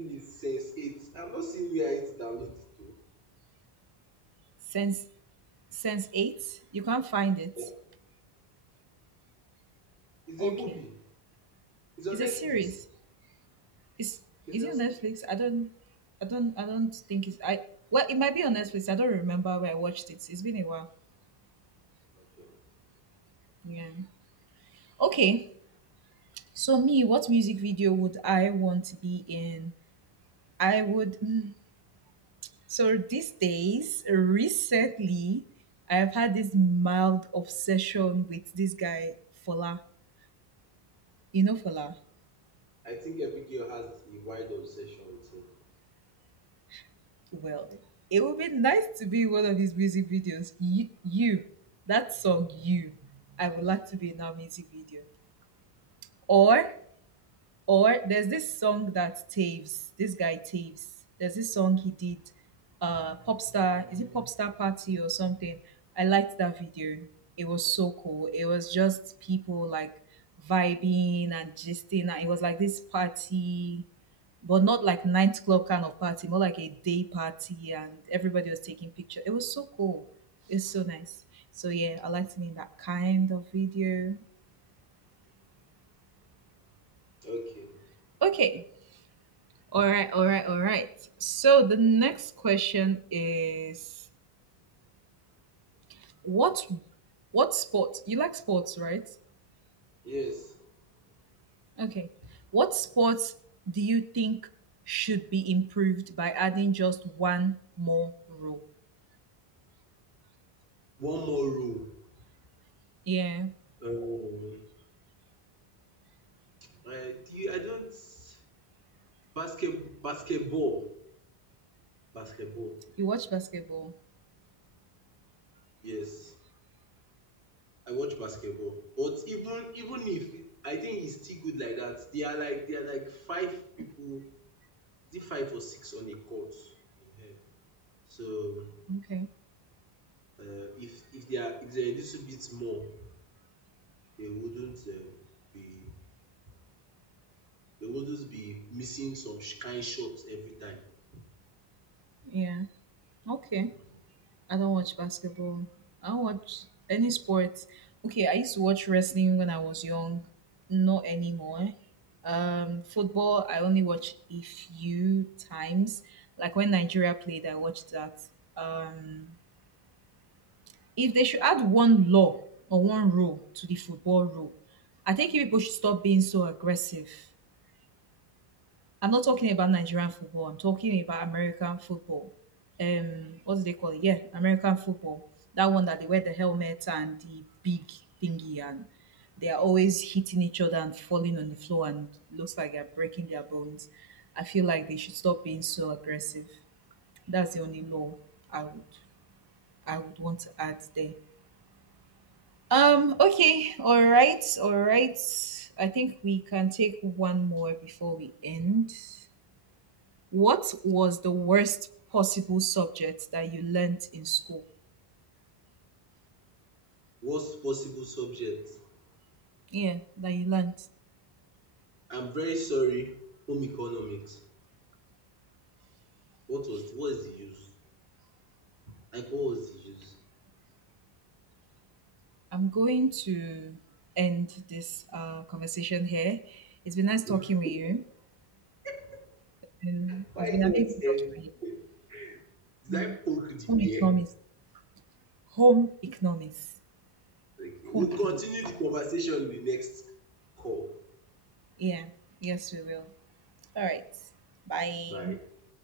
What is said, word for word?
It says eight. I'm not seeing where it's downloaded to. Sense Sense eight? You can't find it. Yeah. It's a Okay. movie. It's on It's a Netflix. series. It's It's is it on a, Netflix? I don't I don't I don't think it's I well it might be on Netflix. I don't remember where I watched it. It's been a while. okay. Yeah. Okay. So me, what music video would I want to be in? I would mm, so these days, recently, I have had this mild obsession with this guy, Fola. You know Fola? I think every girl has a wide obsession with him. Well, it would be nice to be in one of his music videos. You, you that song, you. I would like to be in our music video. Or, or there's this song that Taves, this guy Taves, there's this song he did, uh, Popstar, is it Popstar Party or something? I liked that video. It was so cool. It was just people like vibing and gisting, and it was like this party, but not like nightclub kind of party, more like a day party, and everybody was taking picture. It was so cool. It's so nice. So yeah, I like to be in that kind of video. Okay. Okay. All right, all right, all right. So the next question is what what sport? You like sports, right? Yes. Okay. What sports do you think should be improved by adding just one more rule? One more rule. Yeah. Um, I, do you, I don't. Basket, basketball. Basketball. You watch basketball. Yes. I watch basketball. But even even if I think it's still good like that, they are like they are like five people, is it five or six on a court? Yeah. So Okay. uh, if if they are if they're a little bit more, they wouldn't uh, be they wouldn't be missing some sh- kind shots every time. Yeah. Okay. I don't watch basketball. I don't watch any sports. Okay, I used to watch wrestling when I was young. Not anymore. Um, football, I only watch a few times. Like when Nigeria played, I watched that. Um, if they should add one law or one rule to the football rule, I think people should stop being so aggressive. I'm not talking about Nigerian football. I'm talking about American football. Um, what do they call it? Yeah, American football. That one that they wear the helmet and the big thingy, and they are always hitting each other and falling on the floor, and looks like they're breaking their bones. I feel like they should stop being so aggressive. That's the only law I would I would want to add there. Um. Okay. All right. All right. I think we can take one more before we end. What was the worst possible subject that you learnt in school? Worst possible subject. Yeah, that you learnt. I'm very sorry, home economics. What was what is the use? Like what was the use? I'm going to end this uh, conversation here. It's been nice talking with you. And it's Why been not amazing talking with you. end? Is that poke the Home bear? economics. Home economics. Okay. Home We'll continue the economics. conversation in the next call. Yeah. Yes, we will. All right. Bye. Bye.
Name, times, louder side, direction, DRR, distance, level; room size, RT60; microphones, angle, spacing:
voice 1, 0.0-2.9 7.6-7.7 10.3-11.0 12.0-12.7 14.5-14.8 22.4-22.6 42.8-45.5 87.2-87.8 100.0-100.6 111.0-111.9 113.8-114.6 116.6-118.4 119.3-120.9 122.1-122.8 125.8-126.3 127.9-134.3 135.1-136.7 137.0-137.4 138.1-138.7 140.4-142.9 144.2-145.2 145.5-145.9 147.8-150.8 153.7-153.8 217.2-218.8 222.1-223.2 223.5-224.4 226.5-227.7 229.1-230.2 237.3-237.8 238.8-239.2 240.1-241.2 241.6-242.4 242.8-244.1 247.6-250.0 250.6-250.9 255.1-255.4, right 1 dB, 65° right, 1 dB, 3.1 m, -35 dB
voice 2, 4.7-5.0 5.7-7.5 10.4-10.6 12.1-12.7 14.0-14.2 14.5-15.7 16.2-17.7 17.9-20.9 23.6-24.1 25.0-25.5 26.6-29.7 30.6-31.5 32.7-35.4 35.9-39.2 39.5-39.8 41.3-41.9 46.7-46.8 47.3-47.8 48.1-51.5 51.9-53.0 53.4-55.0 56.3-56.7 57.7-60.8 61.2-62.2 62.8-65.6 66.0-67.1 67.4-69.9 70.4-73.8 74.4-80.0 80.5-81.1 81.3-84.2 88.2-88.6 89.7-90.9 91.2-94.0 96.2-96.8 97.3-99.1 101.8-102.1 102.5-103.3 103.7-104.4 104.9-108.6 113.1-113.5 123.0-123.9 138.9-139.3 152.3-152.7 153.3-153.7 154.5-155.7 156.0-160.2 160.7-161.7 162.2-168.1 168.6-169.3 171.0-172.4 172.7-174.5 175.1-177.3 179.0-182.3 182.8-185.2 185.5-188.9 189.4-193.9 194.4-196.5 197.3-198.2 198.5-198.8 199.9-201.1 202.7-209.2 210.3-211.8 212.1-214.6 219.7-220.8 232.5-233.8 234.2-238.0 239.8-240.9 242.9-243.1 243.7-244.3 245.5-246.5 247.9-248.4 251.8-252.1 252.4-253.1 253.7-254.0 254.7-255.4, right 5 dB, 30° right, 12 dB, 0.5 m, -27 dB
21.0 x 17.0 x 3.1 m, 0.64 s
omnidirectional pair, 1.1 m